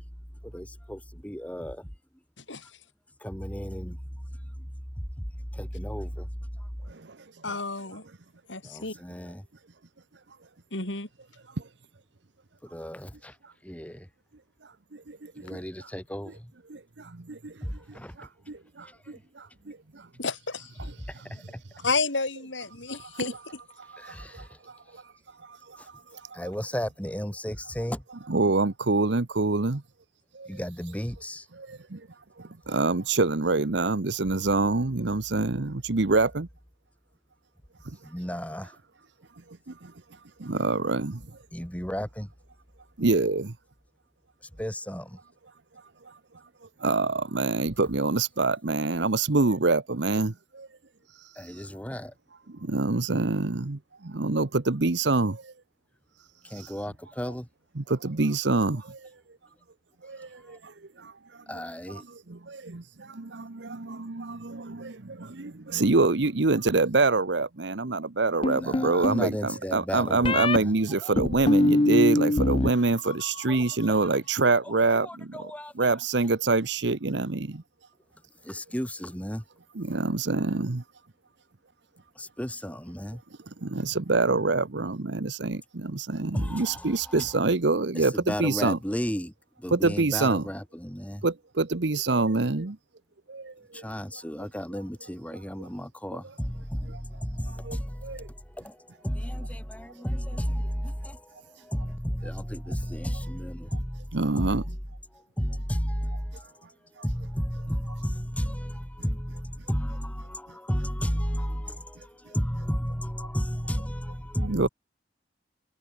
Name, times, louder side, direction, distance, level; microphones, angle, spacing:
voice 1, 0.4-1.9 2.6-2.7 3.2-4.5 5.2-5.3 5.5-6.3 6.6-6.7 8.6-9.4 12.6-13.4 13.6-14.1 15.4-16.5 17.6-18.3 18.8-19.2 21.1-21.6 23.8-25.0 25.8-25.9 26.3-28.0 30.5-31.5 37.9-38.8 41.5-42.3 44.4-45.2 51.4-52.1 56.4-57.5 60.0-60.6 61.5-62.0 68.5-70.7 71.0-71.1 72.6-72.9 73.5-74.1 74.6-76.0 78.4-79.4 82.2-83.2 86.3-87.4 88.0-89.3 89.6-91.2 93.7-104.1 104.4-104.6 105.1-106.7 107.0-114.7, equal, 10° left, 6.8 m, -34 dB
voice 2, 2.4-2.7 7.4-8.0 8.5-8.9 10.7-11.1 20.2-20.7 21.8-23.6, left 3 dB, 80° left, 5.4 m, -31 dB
voice 3, 14.9-15.6 16.7-20.1 24.0-24.5 25.4-25.8 26.1-26.2 28.3-29.8 30.3-30.5 31.9-32.0 32.4-36.5 39.7-39.9 40.4-41.2 43.0-43.5 46.8-50.7 52.5-55.5 56.6-56.7 57.8-59.1 60.0-61.1 62.3-77.6 79.7-80.8 83.6-88.8 89.7-90.5 91.2-92.8 93.3-93.8 96.9-97.0 97.6-97.8 98.0-98.3 104.1-104.6 114.4-114.7, right 3 dB, 65° right, 1.0 m, -26 dB
sound 1, 68.4-69.3 70.2-70.6 71.2-72.7 73.0-73.6, left 2 dB, 30° left, 0.7 m, -23 dB
head